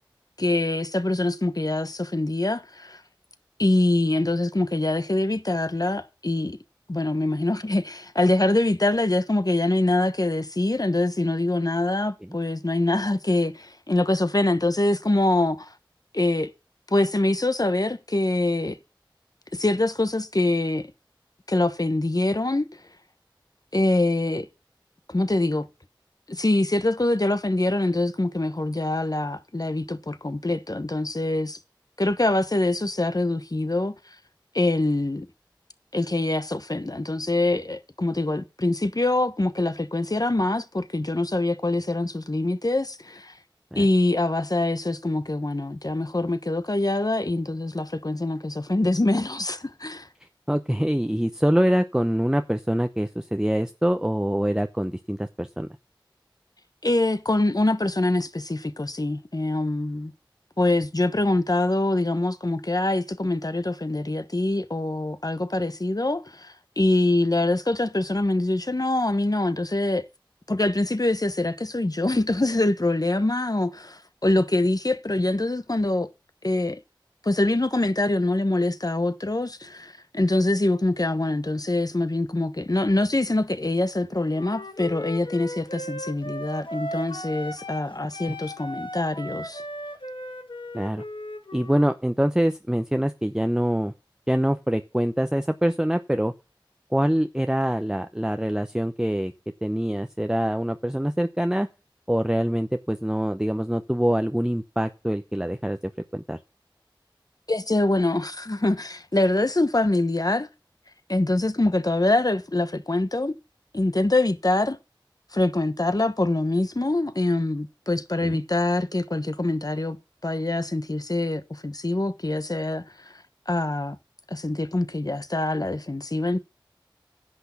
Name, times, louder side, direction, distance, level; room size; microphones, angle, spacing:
voice 1, 0.4-3.0 3.6-6.6 6.9-15.7 16.1-16.5 16.9-18.8 19.5-20.9 21.5-22.7 23.7-24.5 25.1-25.7 26.3-31.6 32.0-33.9 34.5-35.3 35.9-43.3 43.7-50.1 56.8-60.1 60.6-70.0 70.5-76.1 76.4-76.8 77.2-89.6 107.5-110.5 111.1-113.3 113.7-114.8 115.3-120.0 120.2-122.8 123.1-124.0 124.3-126.4, left 2 dB, 50° left, 1.1 m, -24 dB
voice 2, 50.5-55.7 88.3-88.4 90.7-91.0 91.5-93.9 94.3-96.3 96.9-99.3 99.6-101.7 102.1-105.8 106.1-106.4 118.2-118.4, equal, 10° right, 0.7 m, -24 dB
Wind instrument woodwind instrument, 84.3-87.9 88.1-92.0, equal, 85° left, 1.5 m, -36 dB
10.5 x 6.2 x 7.0 m
wide cardioid pair, 40°, 8 cm